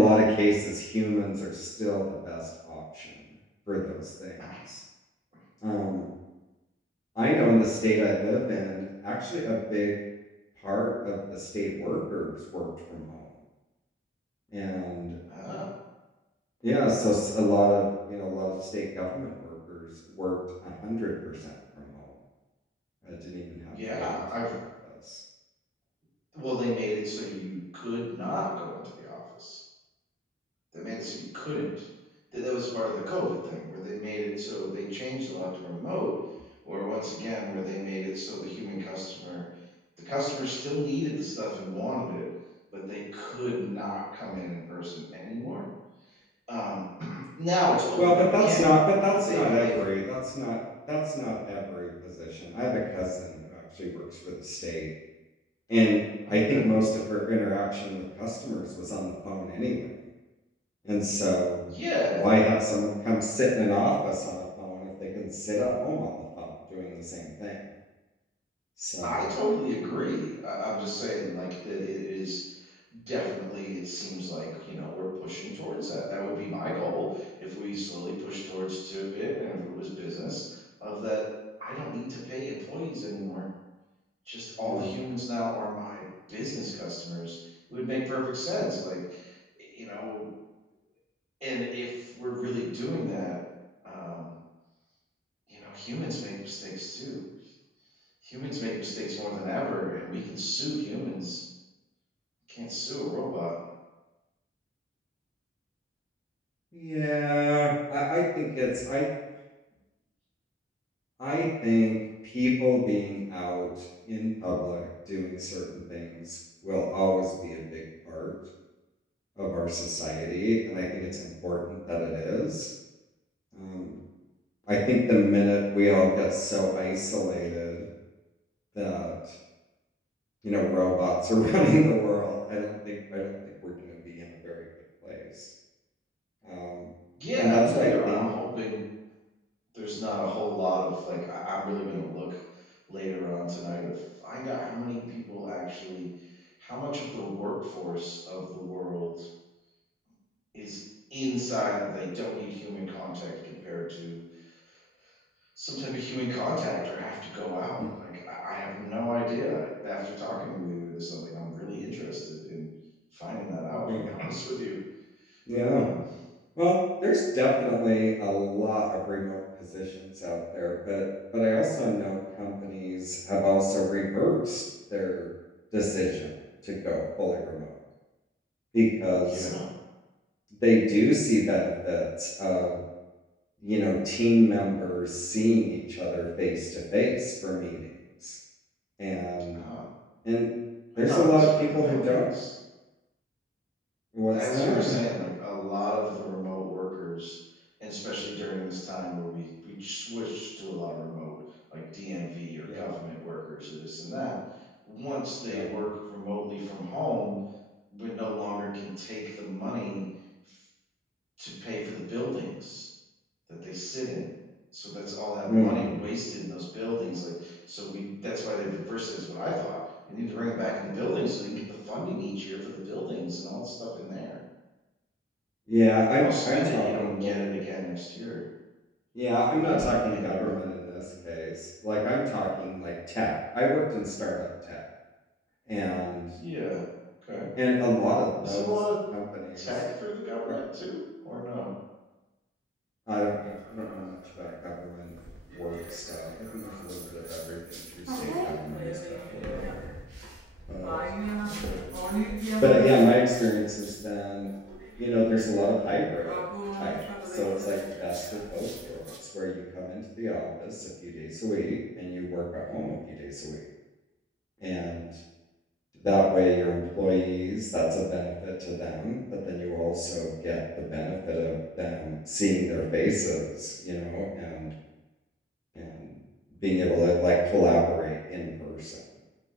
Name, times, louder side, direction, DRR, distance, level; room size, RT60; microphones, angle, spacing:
voice 1, 0.0-3.1 3.7-4.4 4.7-4.8 5.6-6.1 7.2-9.9 10.6-13.3 14.5-15.2 16.6-19.9 20.2-22.1 23.0-24.1 25.0-25.2 48.0-50.6 50.9-54.9 55.7-56.0 56.3-59.9 60.8-61.6 62.2-67.6 68.8-69.1 84.6-84.9 106.7-109.1 111.2-112.0 112.2-116.4 116.6-118.3 119.4-122.7 123.5-124.0 124.7-127.8 128.7-129.3 130.4-133.3 133.6-134.6 135.0-135.5 136.4-136.9 137.4-138.2 157.8-157.9 163.9-164.1 165.5-165.8 166.6-171.0 171.3-174.6 174.9-175.3 175.7-176.3 176.6-177.7 178.7-179.5 180.6-182.8 183.6-187.9 188.2-188.4 189.0-189.6 190.2-190.5 191.0-192.3 194.1-195.0 202.6-202.8 205.5-205.7 215.5-215.9 225.7-227.4 229.1-234.8 235.7-236.3 237.6-238.7 239.1-239.7 243.1-245.1 245.5-249.5 250.7-251.0 252.6-254.5 255.0-256.4 256.8-257.0 257.3-259.0 259.3-263.7 264.6-265.1 266.0-274.7 275.8-276.1 276.6-279.0, equal, 20° left, -8 dB, 0.4 m, -27 dB
voice 2, 15.3-15.7 23.7-24.5 26.3-29.6 30.7-31.9 32.3-36.2 36.6-39.4 40.0-42.3 42.7-45.6 46.5-48.8 49.3-49.8 56.3-56.7 61.6-62.2 69.0-81.3 81.6-83.4 84.2-90.3 91.4-93.4 93.8-94.3 95.5-97.5 98.2-101.4 102.5-103.6 137.2-138.8 139.7-146.1 146.6-149.3 150.5-150.8 151.1-154.2 155.6-162.7 163.1-164.8 165.7-166.0 179.2-179.6 189.5-189.9 191.1-192.5 194.1-197.3 197.8-201.3 201.7-204.4 204.8-207.3 207.9-210.0 211.4-212.9 213.5-214.3 214.7-224.4 226.1-228.4 229.5-230.5 236.3-236.8 237.3-237.5 238.4-239.0 239.5-241.0 241.2-241.7 251.4-251.8, left 1 dB, 35° right, -12 dB, 1.4 m, -33 dB
sound 1, 243.2-244.6 245.1-254.0 254.4-259.2, right 2 dB, 75° right, 0.4 m, -37 dB
2.4 x 2.3 x 2.4 m, 1.1 s
head